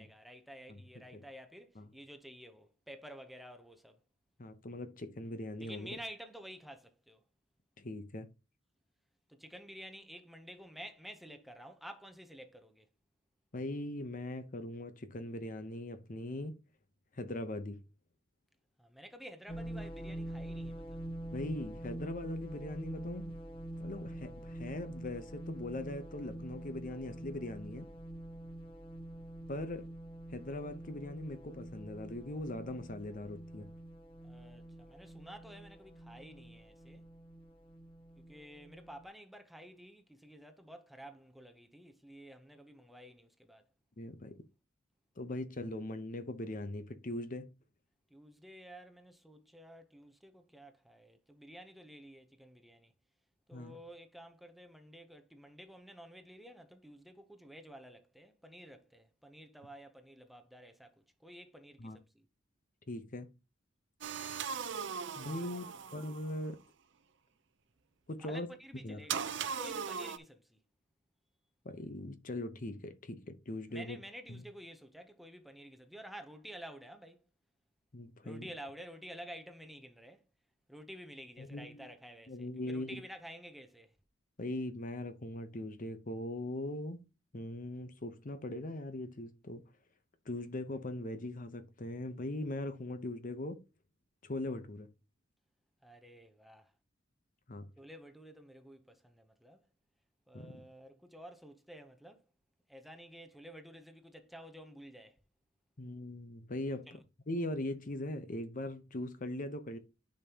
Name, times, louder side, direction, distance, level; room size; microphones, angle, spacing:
voice 1, 0.0-4.0 5.6-7.2 9.3-12.9 18.8-21.0 34.2-37.0 38.2-43.6 48.1-52.9 53.5-62.2 65.4-65.8 68.2-70.6 73.7-77.2 78.2-80.2 80.7-83.9 95.8-96.7 97.8-99.7 100.3-102.2 102.7-105.2 106.9-107.0, equal, ahead, 0.8 m, -51 dB
voice 2, 4.4-5.9 7.8-8.3 13.5-16.6 17.1-17.8 21.3-23.3 23.8-27.9 29.5-29.9 30.3-33.7 44.0-44.4 45.2-47.5 53.5-53.7 61.8-62.0 62.9-63.3 65.2-66.6 68.1-68.5 68.8-69.0 71.6-74.0 74.3-74.4 77.9-78.4 81.4-81.9 82.3-83.0 84.4-87.1 87.3-89.6 90.3-93.6 94.2-94.9 97.5-97.7 100.3-100.6 105.8-106.9 107.3-109.8, left 1 dB, 45° left, 0.9 m, -40 dB
sound 1, 19.5-39.0, right 1 dB, 30° left, 1.8 m, -46 dB
sound 2, 64.0-66.5 69.1-70.2, right 7 dB, 70° right, 0.7 m, -39 dB
10.5 x 5.3 x 2.9 m
head